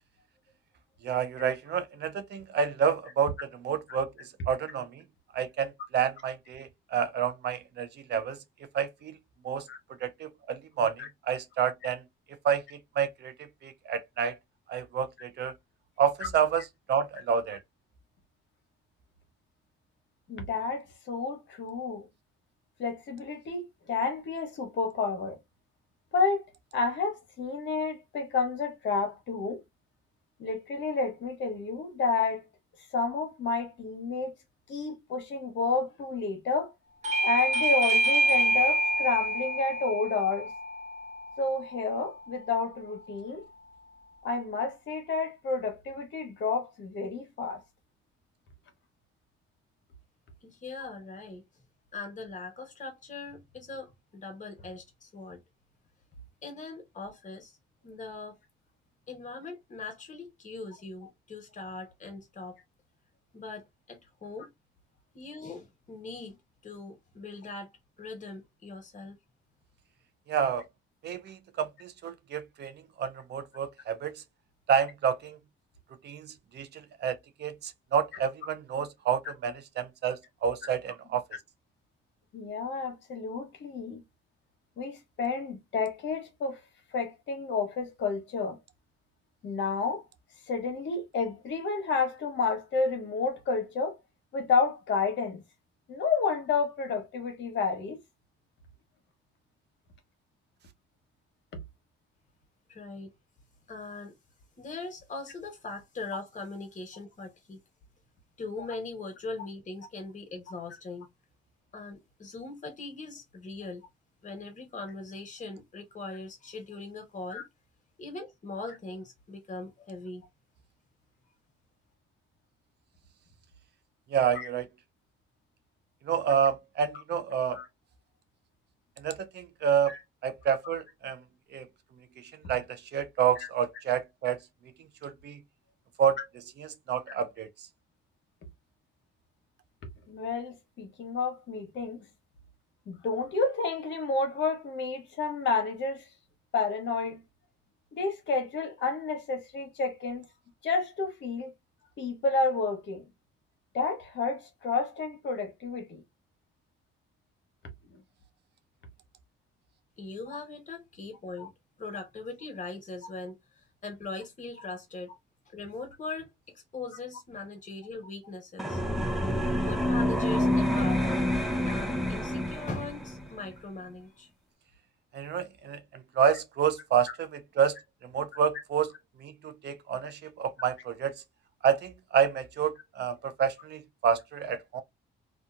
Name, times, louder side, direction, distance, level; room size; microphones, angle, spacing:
voice 1, 1.0-3.3 3.6-4.1 4.5-5.0 5.3-8.4 8.7-9.1 9.4-9.6 10.0-11.0 11.3-12.0 12.4-12.6 13.0-13.3 13.6-14.4 14.7-15.5 16.0-17.6 70.3-70.6 71.0-72.7 73.0-74.1 74.7-75.4 76.0-76.3 76.5-76.7 77.0-77.1 77.4-81.2 124.1-124.7 126.1-127.6 129.0-129.9 130.2-131.2 131.5-131.6 132.5-132.6 132.9-134.4 135.0-135.4 136.0-136.2 136.6-137.5 175.1-175.8 176.2-177.8 178.1-178.9 179.2-181.1 181.6-184.8, right 7 dB, 60° right, 0.5 m, -28 dB
voice 2, 20.3-22.1 22.8-25.4 26.1-26.4 26.7-29.6 30.4-32.5 32.9-34.3 34.7-36.7 37.2-40.5 41.4-43.4 44.2-47.6 50.8-50.9 82.3-84.0 84.8-86.6 86.9-88.6 89.4-90.0 90.5-94.0 94.3-95.4 95.9-98.0 117.3-117.4 124.3-124.5 127.5-127.7 129.8-130.0 133.4-133.5 140.1-142.1 142.9-146.0 146.5-147.2 147.9-150.2 150.6-151.5 152.0-153.0 153.7-156.0 161.4-161.5, left 4 dB, 65° left, 1.0 m, -30 dB
Bell / Doorbell, 37.0-42.2, right 1 dB, 35° right, 0.9 m, -27 dB
voice 3, 50.4-51.4 51.9-55.4 56.4-57.5 57.8-58.4 59.1-62.6 63.3-64.5 65.1-66.4 66.6-67.7 68.0-69.2 102.7-103.1 103.7-104.1 104.6-107.6 108.4-111.1 111.7-113.8 114.2-117.4 118.0-120.2 160.0-161.5 161.8-165.1 165.5-168.8 169.6-171.3 171.6-174.3, left 3 dB, 40° left, 1.2 m, -40 dB
sound 1, 168.6-173.2, left 1 dB, ahead, 0.6 m, -28 dB
2.7 x 2.3 x 2.3 m
cardioid pair, 90°, 20 cm